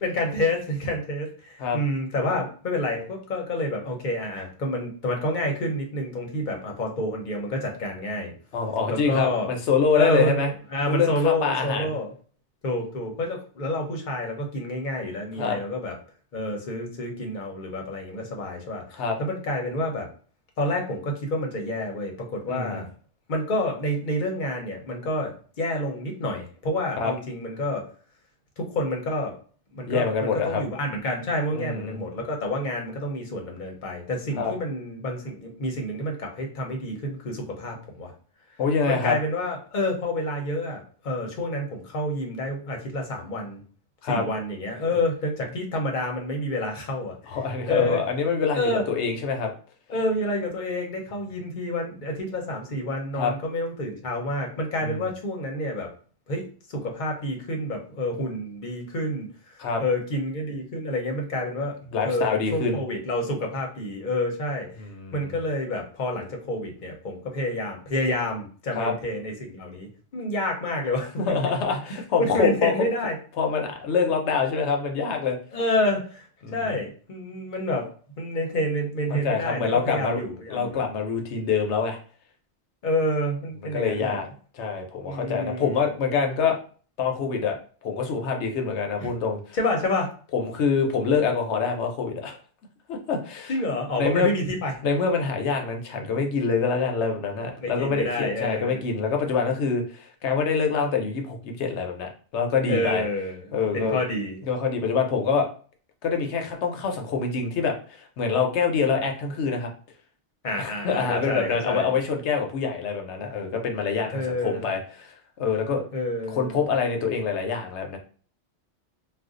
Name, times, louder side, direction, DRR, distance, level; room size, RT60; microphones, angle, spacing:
voice 1, 0.0-8.3 8.9-9.5 9.9-12.1 12.6-15.9 16.3-18.8 19.2-20.1 20.6-22.9 23.3-27.8 28.6-29.3 29.7-38.1 38.9-43.6 44.0-47.2 47.7-48.0 48.5-48.8 49.9-55.9 56.3-59.3 59.8-61.8 62.0-64.7 65.1-71.1 72.2-73.2 75.5-76.2 76.5-77.9 78.2-80.8 82.8-84.2 85.1-85.9 89.5-90.1 93.5-94.7 97.6-98.8 102.7-104.4 110.4-111.9 114.1-114.7 115.9-116.6, left 1 dB, 45° left, 1 dB, 0.8 m, -28 dB
voice 2, 8.5-10.5 10.9-11.9 15.4-15.6 18.9-19.2 22.5-22.8 27.0-27.1 29.9-30.6 31.5-32.0 34.4-34.5 38.6-39.2 44.0-44.2 47.3-49.5 53.2-53.3 54.8-55.1 59.6-59.8 61.9-62.8 64.8-65.4 68.7-68.9 71.2-72.7 73.4-75.4 76.4-76.8 79.2-80.2 80.5-82.0 83.7-84.3 84.6-86.6 87.0-87.6 87.8-89.6 90.3-92.4 92.9-93.6 94.0-94.3 94.8-103.0 103.5-104.0 104.4-105.5 106.0-109.7 110.6-115.8 116.3-118.0, left 5 dB, 75° left, 3 dB, 0.9 m, -25 dB
2.5 x 2.3 x 3.6 m, 0.41 s
omnidirectional pair, 1.2 m